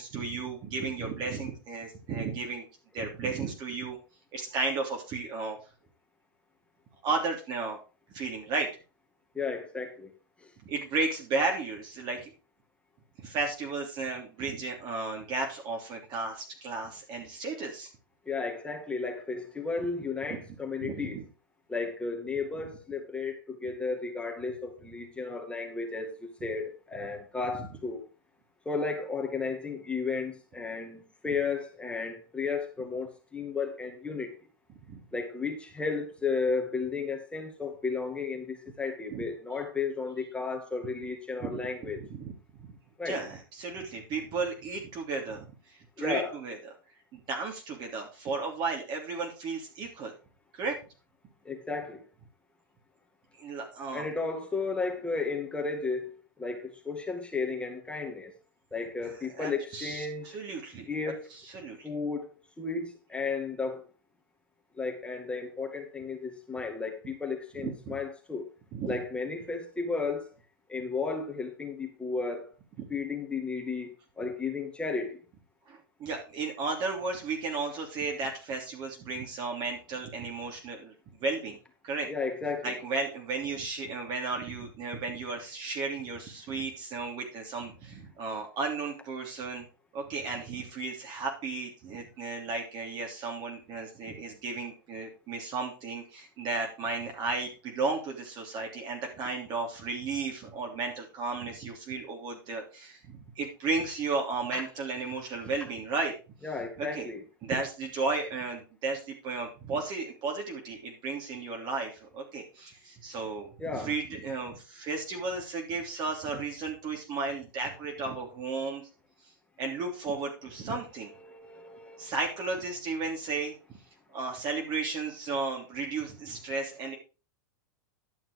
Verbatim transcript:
to you, giving your blessings, uh, uh, giving their blessings to you. It's kind of a fe- uh, other uh, feeling, right? Yeah, exactly. It breaks barriers, like festivals uh, bridge uh, gaps of uh, caste, class, and status. Yeah, exactly. Like festival unites communities. Like uh, neighbors celebrate together regardless of religion or language, as you said, and caste too. So, like organizing events and fairs and prayers promotes teamwork and unity, like which helps uh, building a sense of belonging in the society, ba- not based on the caste or religion or language. Right? Yeah, absolutely. People eat together, pray Yeah. together, dance together. For a while, everyone feels equal. Correct? Exactly. L- And Uh, it also like uh, encourages like social sharing and kindness, like uh, people exchange absolutely, gifts, absolutely. food, sweets, and the like and the important thing is the smile, like people exchange smiles too. Like many festivals involve helping the poor, feeding the needy, or giving charity. Yeah, in other words, we can also say that festivals bring some mental and emotional well-being. Correct. Yeah, exactly. Like when when you sh- uh, when are you uh, when you are sharing your sweets uh, with uh, some uh, unknown person, okay, and he feels happy, uh, uh, like uh, yes, someone is, is giving uh, me something that mine, I belong to this society, and the kind of relief or mental calmness you feel over the, it brings your uh, mental and emotional well-being, right? Yeah, Okay, exactly. that's the joy, uh, that's the uh, posi- positivity it brings in your life. Okay, so Yeah. free uh, festivals gives us a reason to smile, decorate our homes, and look forward to something. Psychologists even say uh, celebrations uh, reduce stress and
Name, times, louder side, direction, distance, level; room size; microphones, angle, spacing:
voice 1, 0.0-2.6 2.9-4.0 4.3-5.6 7.0-7.8 8.1-8.7 10.6-12.3 13.2-17.9 20.3-20.4 20.8-21.2 27.6-27.7 34.9-35.0 39.1-39.2 41.4-42.3 43.0-46.7 47.1-50.1 50.5-50.8 53.4-54.1 59.0-60.0 60.3-60.9 61.3-61.9 67.6-68.0 68.7-69.0 72.8-72.9 75.7-80.9 81.2-81.6 81.8-82.1 82.6-89.6 89.9-106.1 106.8-107.1 107.4-118.8 119.6-121.1 122.0-123.5 124.1-127.0, right 4 dB, 40° right, 3.1 m, -34 dB
voice 2, 9.4-10.1 18.3-21.2 21.7-26.1 26.4-28.0 28.7-34.3 35.1-42.0 43.0-43.2 46.0-46.3 51.5-52.0 53.9-56.1 56.4-58.3 58.7-60.3 60.9-61.2 61.8-62.3 62.6-63.8 64.8-68.5 68.9-70.2 70.7-72.5 72.9-73.9 74.2-75.2 82.1-82.7 104.5-104.6 106.4-107.2 113.6-113.9 121.1-122.1, left 4 dB, 10° left, 2.1 m, -33 dB
12.0 x 6.3 x 4.9 m
hypercardioid pair, 115°, 12 cm